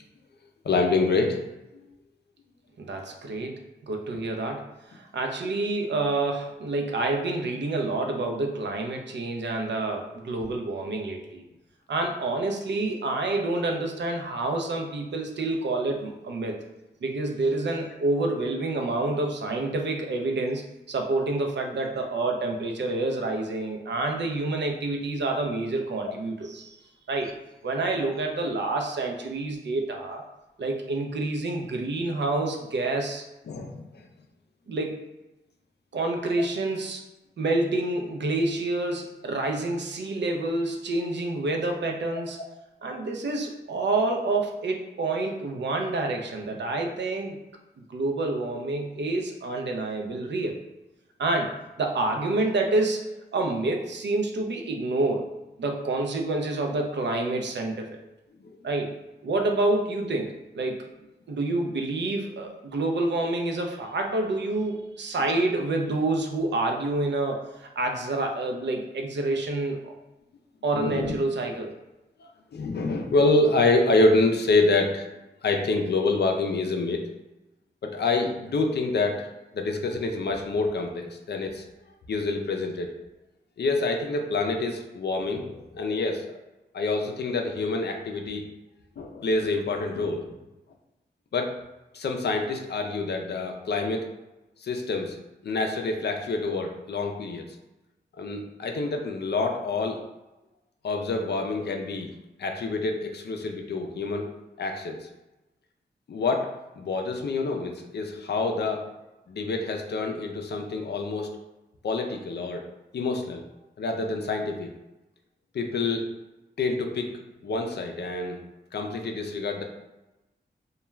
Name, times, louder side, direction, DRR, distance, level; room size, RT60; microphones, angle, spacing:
voice 1, 0.6-1.4 33.5-34.0 58.4-58.5 70.7-71.1 72.2-75.1 75.4-77.0 77.8-79.3 79.5-81.6 82.1-82.9 83.6-86.3 86.7-88.4 89.0-90.3 91.3-91.5 91.9-94.0 94.6-95.2 95.4-97.5 98.2-100.0 100.8-102.1 102.4-104.3 104.6-105.0 106.1-106.5 106.8-108.8 109.3-111.3 111.8-112.6 112.9-113.4 113.8-114.7 115.5-116.1 116.6-117.1 117.4-118.4 118.7-119.6, left 3 dB, 60° left, 3 dB, 0.4 m, -27 dB
voice 2, 2.8-3.6 3.9-11.5 11.9-16.6 17.0-26.8 27.1-27.3 27.6-30.2 30.6-33.2 34.7-35.0 35.9-37.0 37.4-42.4 42.8-47.4 47.9-50.6 51.2-53.1 53.3-55.3 55.6-58.0 58.6-58.9 59.2-60.8 61.3-69.9 70.6-71.7, right 2 dB, 65° right, 2 dB, 0.5 m, -28 dB
2.3 x 2.2 x 3.1 m, 1.0 s
cardioid pair, 55°, 19 cm